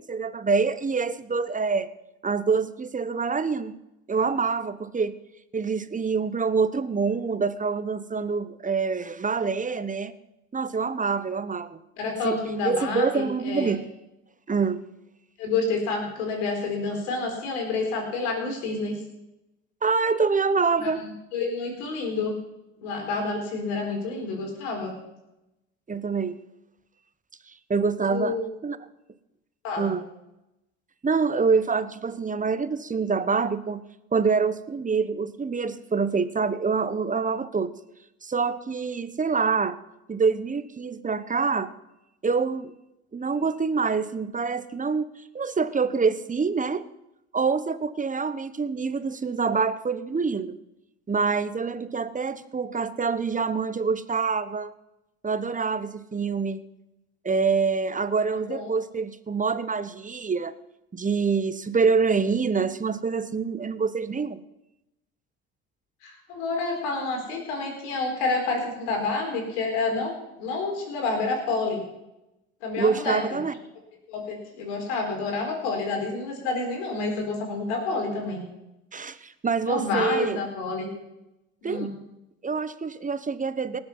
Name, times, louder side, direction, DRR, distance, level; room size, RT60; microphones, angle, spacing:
voice 1, 0.1-1.9 2.2-3.7 4.1-5.1 5.5-10.1 10.5-11.8 12.2-12.4 12.6-13.8 14.5-14.8 19.8-21.0 25.9-26.4 27.7-28.8 29.8-30.0 31.0-33.8 34.1-37.7 38.2-39.8 40.1-41.7 42.2-42.7 43.1-45.1 45.3-46.8 47.3-50.5 51.1-54.7 55.2-56.6 57.2-60.5 60.9-64.4 72.8-73.5 78.9-80.4 81.6-81.9 82.4-83.8, right 5 dB, 25° right, 13 dB, 1.1 m, -26 dB
voice 2, 12.0-13.8 15.4-19.0 20.8-22.3 22.8-24.9 28.1-28.5 29.6-29.9 58.5-58.7 66.0-70.1 70.4-71.8 72.6-73.4 74.1-78.4 79.7-80.9 81.6-81.9, left 3 dB, 85° left, 1 dB, 4.3 m, -29 dB
19.0 x 7.9 x 5.7 m, 0.91 s
hypercardioid pair, 60°, 33 cm